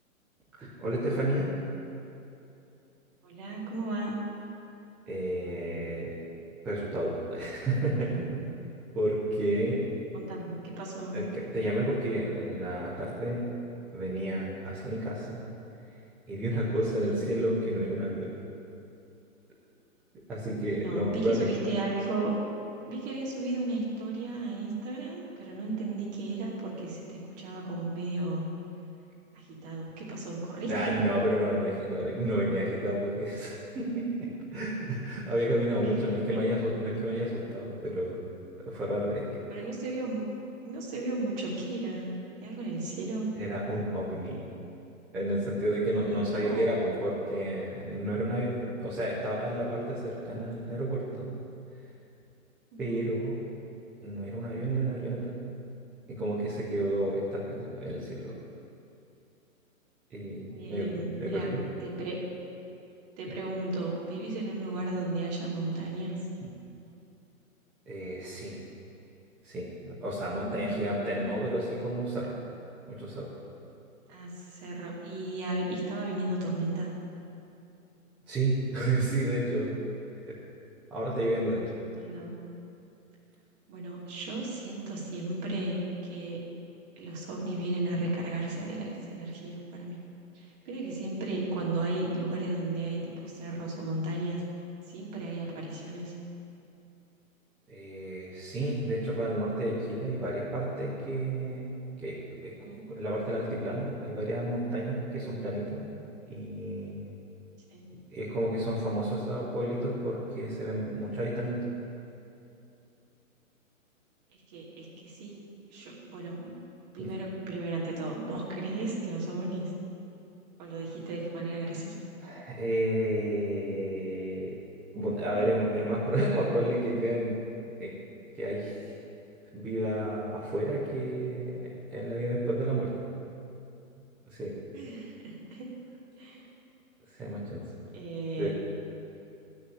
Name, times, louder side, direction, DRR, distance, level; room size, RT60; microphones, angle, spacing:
voice 1, 0.5-1.5 5.1-6.1 6.6-8.5 8.9-9.8 11.1-13.4 13.9-15.4 16.3-18.3 20.3-21.5 30.7-38.2 38.6-39.2 43.4-44.4 45.1-51.4 52.8-53.4 54.0-55.3 56.1-58.3 60.1-60.8 61.2-61.6 67.9-68.6 69.4-72.3 73.0-73.3 78.3-79.7 80.3-80.4 80.9-81.6 97.7-101.7 102.0-102.1 102.4-102.5 102.9-105.8 106.3-107.1 108.1-111.6 117.0-117.1 122.2-124.5 124.9-127.4 127.8-127.9 128.4-128.7 129.5-132.9 134.3-134.5 137.2-137.6 138.4-138.5, right 1 dB, 5° right, -11 dB, 0.6 m, -31 dB
voice 2, 3.2-4.2 10.1-11.2 17.0-17.2 20.7-22.3 22.9-28.4 29.3-31.0 35.8-35.9 36.3-36.4 39.5-40.2 40.6-42.1 42.4-43.3 46.1-46.8 52.7-53.1 60.5-61.6 61.8-62.3 63.2-66.2 70.3-71.3 74.1-76.9 82.0-82.4 83.7-86.4 87.0-90.0 90.3-94.5 94.9-96.2 102.6-102.8 107.7-107.9 114.5-115.3 115.7-116.5 116.9-119.7 120.6-122.0 125.2-125.4 134.7-135.7 136.2-136.5 137.9-138.5, right 2 dB, 30° right, -4 dB, 2.8 m, -35 dB
12.5 x 6.4 x 9.5 m, 2.8 s
hypercardioid pair, 155°, 43 cm